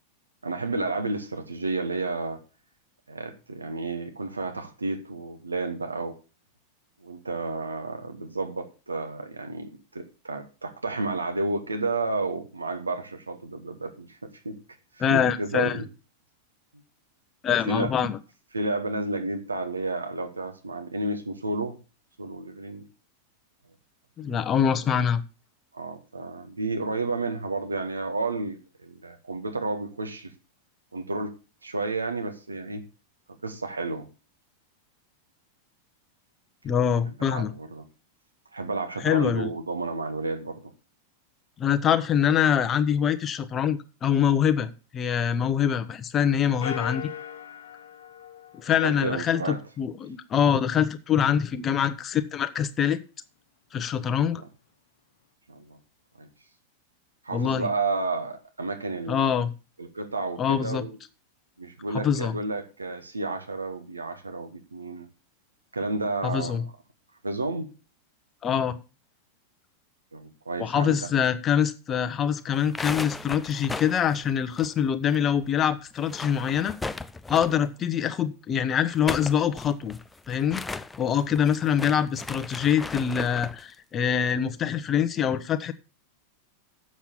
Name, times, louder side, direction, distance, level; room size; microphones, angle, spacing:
voice 1, 0.4-2.4 3.1-6.2 7.0-14.6 14.9-15.9 17.5-17.9 18.5-21.8 22.2-22.9 25.7-30.3 30.9-31.3 31.6-32.8 33.4-34.1 37.2-37.8 38.5-40.7 48.8-49.6 55.5-55.8 56.2-56.3 57.3-59.4 59.8-60.9 61.6-65.1 65.7-66.6 67.2-67.7 70.1-71.1, right 3 dB, 80° right, 1.8 m, -31 dB
voice 2, 15.0-15.8 17.4-18.2 24.2-25.2 36.6-37.5 39.0-39.5 41.6-47.1 48.6-53.0 53.7-54.4 57.3-57.7 59.1-59.5 60.4-60.9 61.9-62.4 66.2-66.6 68.4-68.8 70.6-76.8 77.3-80.0 80.3-80.6 81.0-85.7, left 8 dB, 25° left, 1.0 m, -24 dB
sound 1, 46.6-49.3, left 9 dB, 60° left, 1.1 m, -39 dB
sound 2, 72.5-75.2 75.4-75.5 75.9-77.7 78.8-83.6, left 3 dB, 10° left, 0.5 m, -37 dB
7.5 x 7.2 x 7.1 m
figure-of-eight pair, 90°, 0 cm